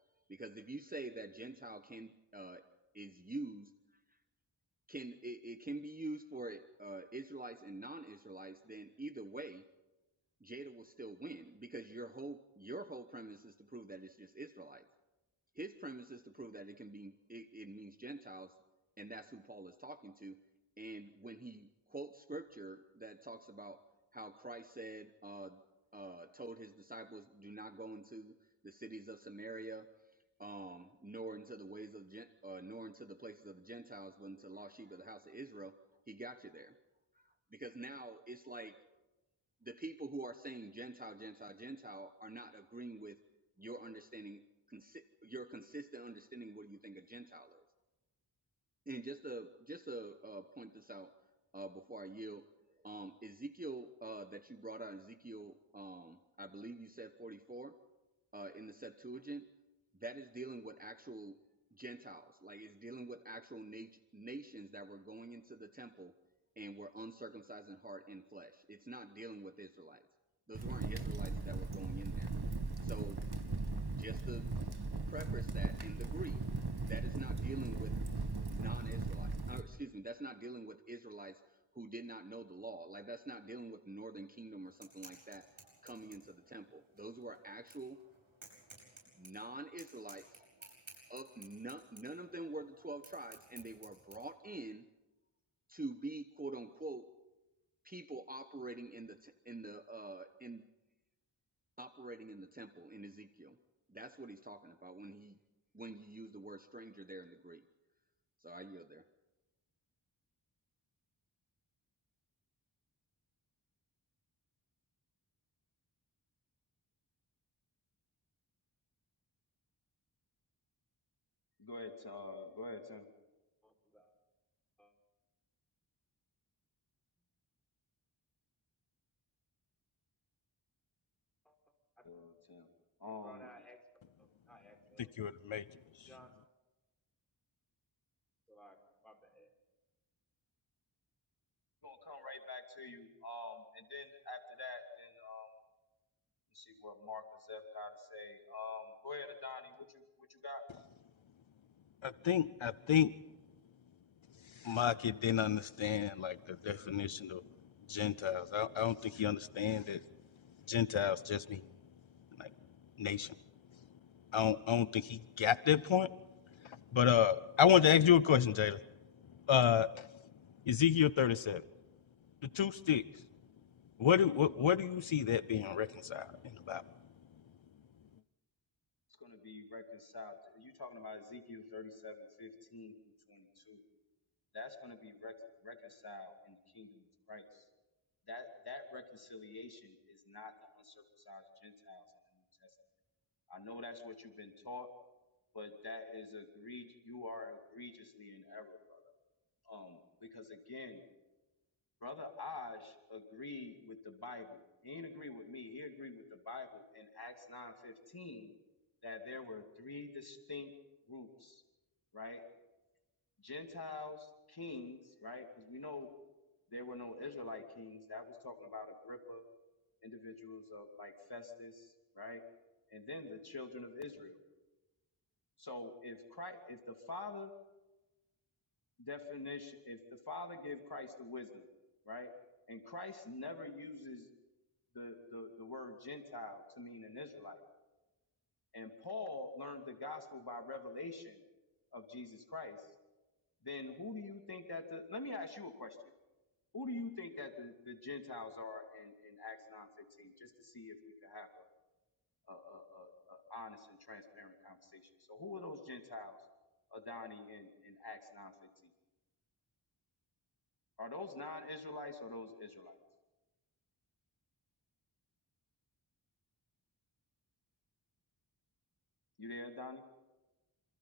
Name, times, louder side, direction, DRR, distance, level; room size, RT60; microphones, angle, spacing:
voice 1, 0.3-2.6 2.9-3.7 4.9-9.6 10.4-14.9 15.6-18.5 19.0-20.4 20.8-23.8 24.1-25.6 25.9-28.3 28.6-29.9 30.4-35.8 36.1-36.7 37.5-38.8 39.6-43.2 43.6-44.4 44.7-47.6 48.9-51.1 51.5-52.5 52.8-57.8 58.3-59.5 60.0-61.4 61.7-66.1 66.6-70.0 70.5-72.4 72.8-73.2 74.0-74.5 75.1-76.4 76.8-78.0 78.5-85.5 85.8-88.0 89.2-90.7 91.0-94.8 95.7-97.1 97.8-100.6 101.8-103.6 103.9-105.4 105.7-107.6 108.4-109.0, right 2 dB, 20° right, 8 dB, 1.1 m, -47 dB
Crackle, 70.5-79.6, right 3 dB, 55° right, 1.9 m, -38 dB
sound 1, 84.6-94.2, right 3 dB, 85° right, 8.0 m, -57 dB
voice 2, 121.6-123.1 132.0-132.7 133.0-133.5 141.8-145.5 146.5-150.0 150.3-150.6 179.2-182.9 183.3-183.8 184.5-185.3 185.6-187.6 188.3-192.0 192.6-192.7 193.5-194.9 195.5-199.0 199.7-201.0 202.0-208.5 209.0-210.7 211.1-211.6 212.1-212.4 213.4-216.1 216.7-219.4 220.0-222.4 222.9-224.4 225.6-227.5 229.0-231.7 232.0-232.3 232.7-234.3 234.9-237.6 238.7-241.4 241.9-242.9 243.6-246.0 246.7-251.7 252.5-256.4 256.9-258.5 261.0-263.0 269.4-270.0, left 3 dB, 55° left, 5 dB, 2.7 m, -46 dB
voice 3, 123.6-124.1 124.8-124.9 131.4-131.5 132.0-132.3 133.2-133.8 134.2-135.2 136.0-136.3 138.5-139.5, equal, ahead, 3 dB, 5.5 m, -60 dB
voice 4, 135.2-135.6 136.0-136.1 152.0-153.1 154.6-157.4 157.9-160.0 160.7-161.6 162.4-162.5 163.0-163.3 164.3-166.1 166.6-168.8 169.5-170.1 170.7-171.6 172.5-173.0 174.0-176.3 176.7-176.8, left 9 dB, 80° left, 17 dB, 0.7 m, -30 dB
28.0 x 28.0 x 4.2 m, 1.0 s
wide cardioid pair, 55°, 46 cm